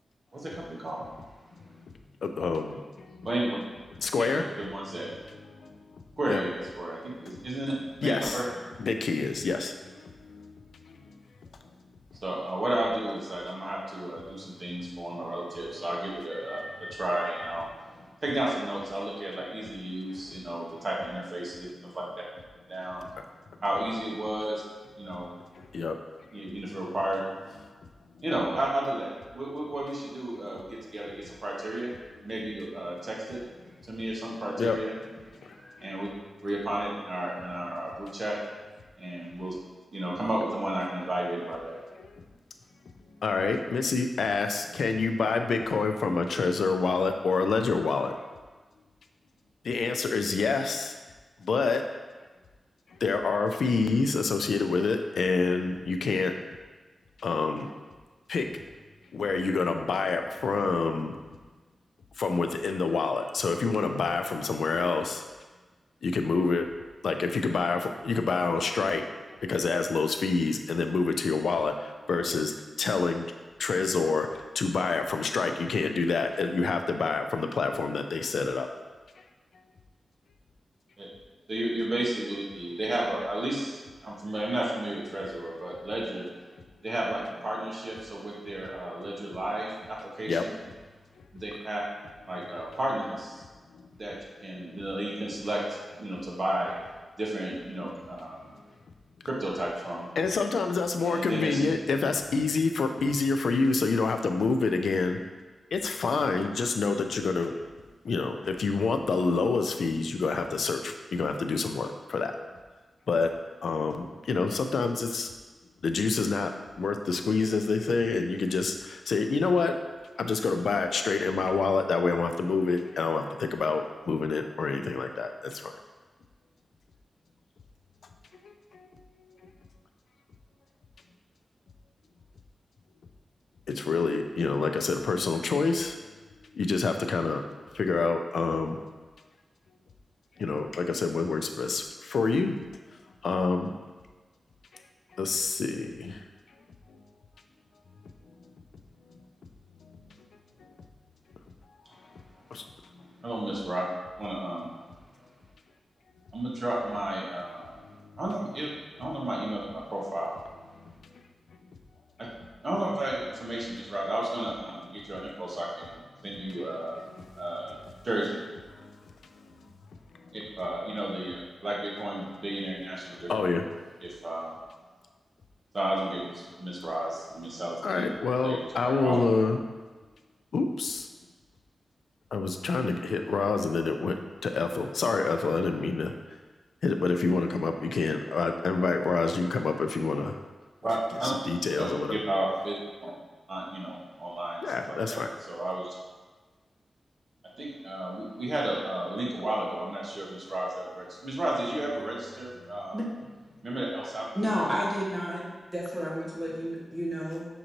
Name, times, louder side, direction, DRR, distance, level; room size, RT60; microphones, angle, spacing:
voice 1, 0.3-1.0 3.2-3.6 4.2-5.1 6.2-7.7 8.0-8.5 12.2-17.8 18.2-21.5 21.8-22.2 22.7-23.1 23.6-24.6 25.0-25.3 26.3-27.2 28.2-31.9 32.2-33.4 33.9-34.9 35.6-36.1 36.4-38.4 39.0-39.6 39.9-41.8 81.0-81.1 81.5-86.3 86.8-90.5 91.3-91.8 92.3-93.4 94.0-96.8 97.2-98.4 99.3-100.1 101.0-101.7 153.2-153.8 154.2-154.7 156.3-157.7 158.2-158.7 159.0-160.3 162.2-162.3 162.6-167.1 167.4-167.8 168.0-168.4 170.3-173.3 174.0-174.6 175.7-178.1 178.4-178.6 178.8-179.2 190.8-191.4 191.8-193.1 193.5-195.9 197.6-203.0 203.6-204.2, right 1 dB, 35° right, -4 dB, 0.9 m, -33 dB
voice 2, 2.2-3.3 4.0-4.6 5.4-6.0 6.3-6.4 8.0-8.4 8.8-11.1 20.1-20.3 25.6-26.0 26.4-26.9 28.1-28.2 34.6-34.8 35.4-36.0 42.0-42.2 43.2-48.2 49.6-50.9 51.4-51.8 52.9-56.4 57.2-57.8 58.3-58.6 59.1-61.2 62.2-65.2 66.0-66.7 67.0-73.3 73.6-78.7 79.2-79.3 90.3-90.5 93.7-93.9 97.8-97.9 100.2-105.2 105.7-107.7 108.0-112.3 113.1-113.3 113.6-115.3 115.8-119.8 120.2-125.7 128.3-129.5 133.7-137.4 137.7-138.8 140.4-142.6 143.2-143.7 144.7-144.8 145.1-146.2 146.9-147.0 149.1-149.2 149.8-150.0 150.6-150.7 152.0-152.2 152.5-152.7 157.8-158.2 160.8-160.9 166.6-166.7 167.1-167.2 168.7-169.0 169.4-169.7 170.2-170.4 173.1-173.6 177.8-179.6 180.5-181.1 182.3-184.2 184.4-186.1 186.8-190.4 191.5-192.2 194.6-195.3, left 4 dB, 90° left, 6 dB, 0.3 m, -28 dB
voice 3, 204.3-207.5, equal, 5° right, -6 dB, 1.0 m, -31 dB
6.2 x 2.6 x 2.9 m, 1.3 s
wide cardioid pair, 130°, 0 cm